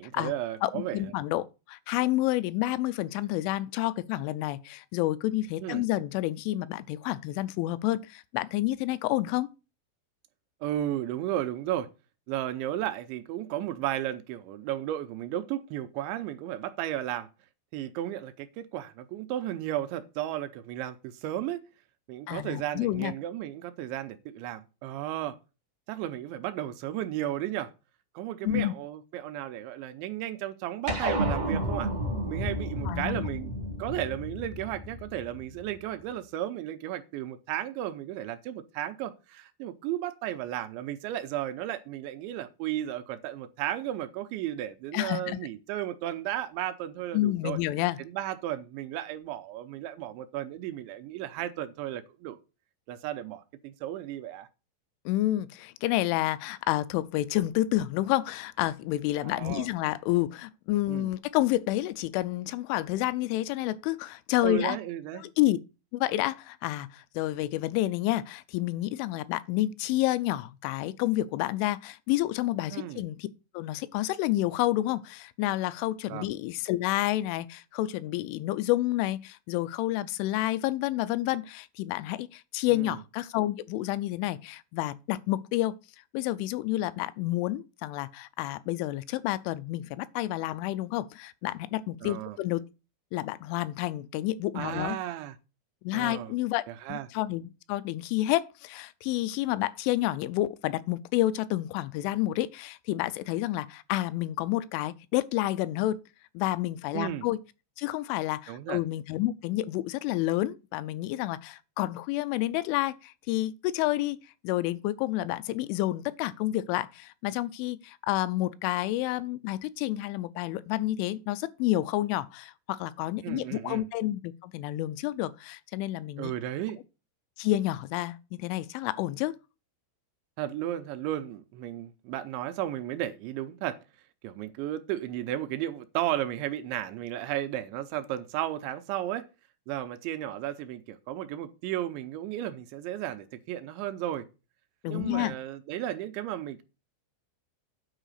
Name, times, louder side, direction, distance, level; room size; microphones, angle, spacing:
voice 1, 0.0-1.1 5.6-5.8 10.6-11.9 12.3-17.3 17.7-21.6 22.1-25.4 25.9-27.7 28.2-31.9 32.3-33.5 33.8-47.6 48.0-52.4 52.9-54.5 59.2-59.7 60.9-61.1 64.4-65.3 72.7-73.0 76.1-76.3 82.7-83.0 92.0-92.4 94.6-95.4 95.9-96.3 96.7-97.1 106.9-107.3 108.5-108.8 123.2-123.9 126.2-126.8 130.4-133.8 134.2-139.3 139.7-144.3 144.9-146.6, right 13 dB, 80° right, 2.9 m, -34 dB
voice 2, 0.6-9.5 22.3-23.1 28.4-28.7 32.9-33.3 44.9-45.4 47.1-48.0 55.1-64.8 65.1-65.6 65.9-73.3 73.5-85.7 86.1-92.6 93.1-95.0 95.8-96.6 96.9-106.0 106.3-107.4 107.8-114.2 114.4-126.3 127.4-129.4 144.8-145.4, left 16 dB, 85° left, 3.1 m, -29 dB
sound 1, 30.9-35.6, right 1 dB, 55° right, 0.6 m, -31 dB
9.0 x 4.9 x 6.5 m
omnidirectional pair, 5.4 m